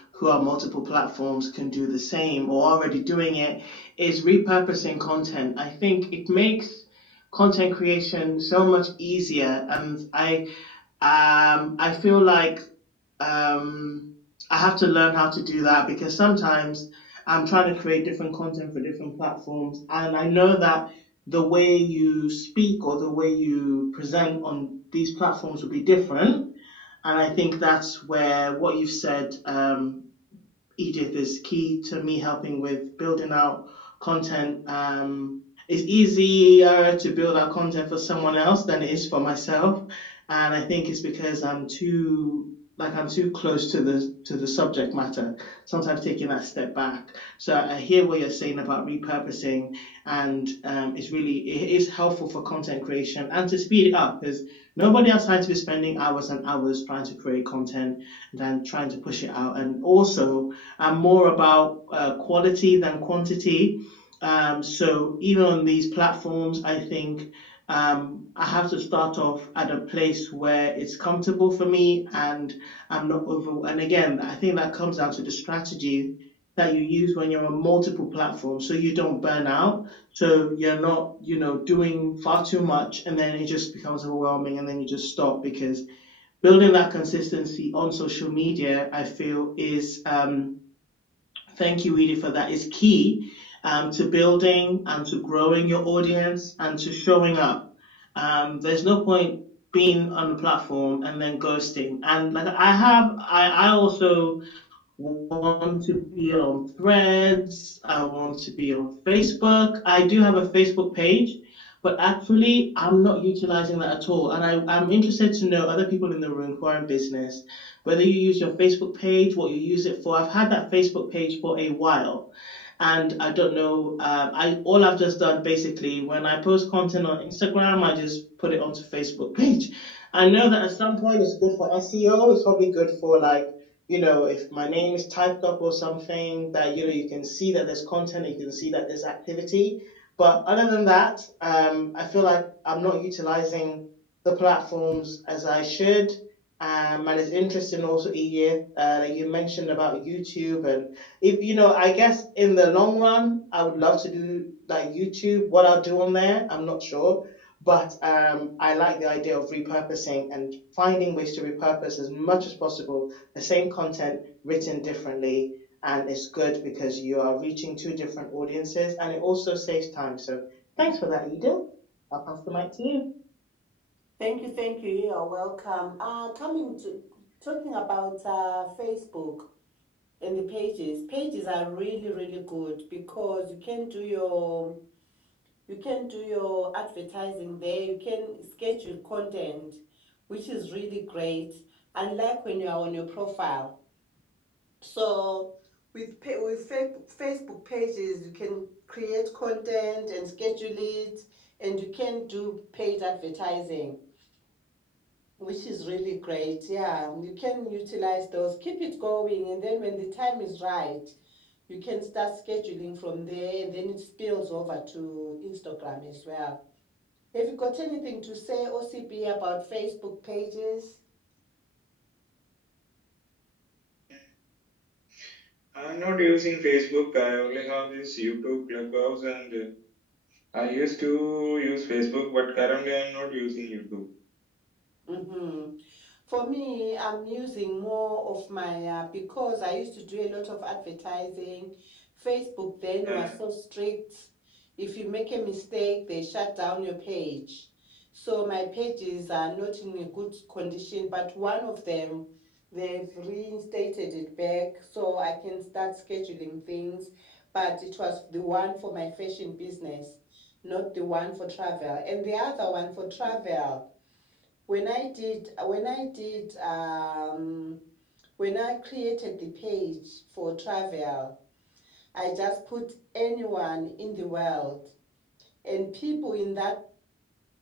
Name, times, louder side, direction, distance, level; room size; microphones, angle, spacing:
voice 1, 0.0-6.0 6.3-6.8 7.3-12.5 13.2-14.0 14.5-20.8 21.3-26.4 26.6-29.9 30.8-35.3 35.7-42.4 42.8-54.4 54.8-63.7 64.2-76.1 76.6-85.8 86.4-90.5 91.6-97.5 98.1-99.3 99.7-104.3 105.0-111.2 111.6-133.4 133.9-139.7 140.2-142.4 142.6-143.8 144.2-146.1 146.6-154.4 154.7-157.2 157.6-160.5 160.8-163.0 163.4-164.2 164.4-165.4 165.8-170.4 170.8-171.6 172.1-173.0, left 2 dB, 25° left, 0.5 m, -22 dB
voice 2, 174.2-177.0 177.4-179.3 180.2-184.7 185.7-189.8 190.3-191.5 191.9-193.7 194.8-195.5 195.9-196.9 197.2-201.1 201.6-203.9 205.4-211.0 211.7-216.6 217.3-220.9 235.1-244.3 244.8-252.2 252.7-260.1 260.3-263.8 264.7-267.8 268.4-271.3 271.9-272.9 273.1-274.8 275.6-276.7, right 1 dB, 10° right, 0.7 m, -31 dB
voice 3, 225.7-229.7 230.5-234.0 243.0-243.3, right 1 dB, 45° right, 0.6 m, -27 dB
2.4 x 2.1 x 2.6 m
head